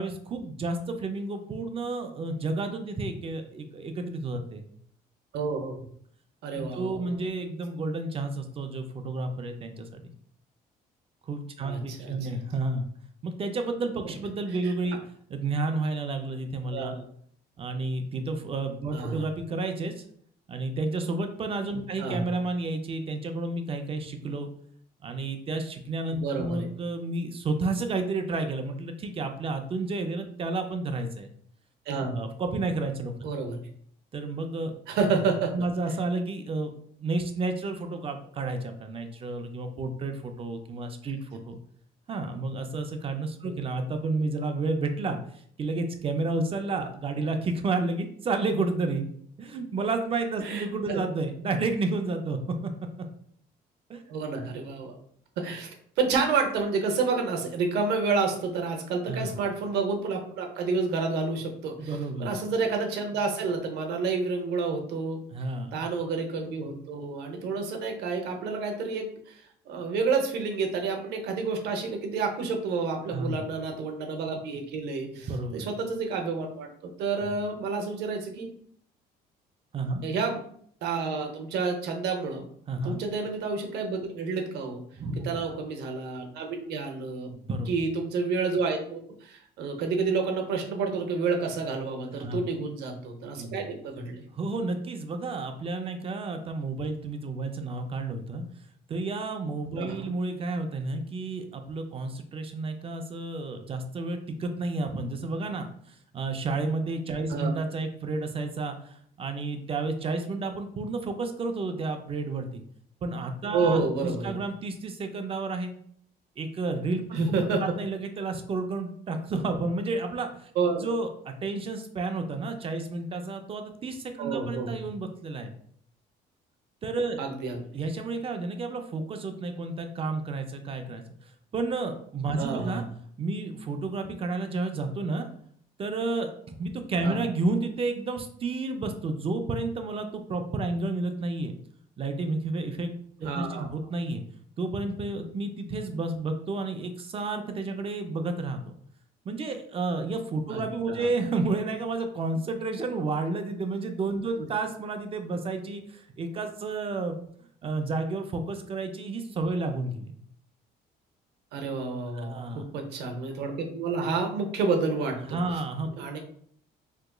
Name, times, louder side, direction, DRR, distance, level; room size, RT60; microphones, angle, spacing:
voice 1, 0.0-4.6 6.5-10.0 11.3-12.9 13.2-15.0 15.3-17.0 17.6-20.0 20.5-24.5 25.0-31.3 32.1-33.1 34.1-34.7 35.5-36.7 37.0-41.6 42.1-49.1 49.4-52.7 53.9-54.0 59.1-59.4 61.8-62.3 65.3-65.9 73.1-73.4 75.3-75.7 77.2-77.4 79.7-80.0 82.7-83.0 85.0-85.4 87.3-87.8 92.1-92.4 93.4-93.7 94.3-98.4 98.9-112.6 113.0-115.7 116.4-125.5 126.8-127.2 127.7-131.0 131.5-132.8 133.2-135.3 135.8-141.6 142.0-142.9 143.2-144.2 144.6-148.7 149.3-157.2 157.6-160.2 162.1-162.7 165.3-166.1, right 3 dB, 35° right, 6 dB, 0.4 m, -31 dB
voice 2, 5.3-5.8 6.4-7.2 11.6-12.4 14.6-14.7 16.7-17.0 18.9-19.3 22.0-22.2 26.2-26.7 31.9-32.2 33.2-33.6 34.9-35.5 50.4-51.0 54.1-55.0 55.4-61.9 62.2-65.2 65.7-76.7 77.0-78.5 80.0-80.4 80.8-82.5 82.8-84.8 85.2-87.3 87.7-94.2 99.8-100.1 107.3-107.5 113.5-114.3 117.1-117.6 120.6-120.9 124.2-124.7 127.2-127.6 132.4-132.8 137.0-137.2 143.2-143.7 150.5-150.6 150.9-151.1 154.4-154.5 161.5-165.4 166.0-166.2, right 4 dB, 80° right, 3 dB, 0.7 m, -29 dB
3.5 x 2.9 x 2.2 m, 0.62 s
cardioid pair, 110°, 17 cm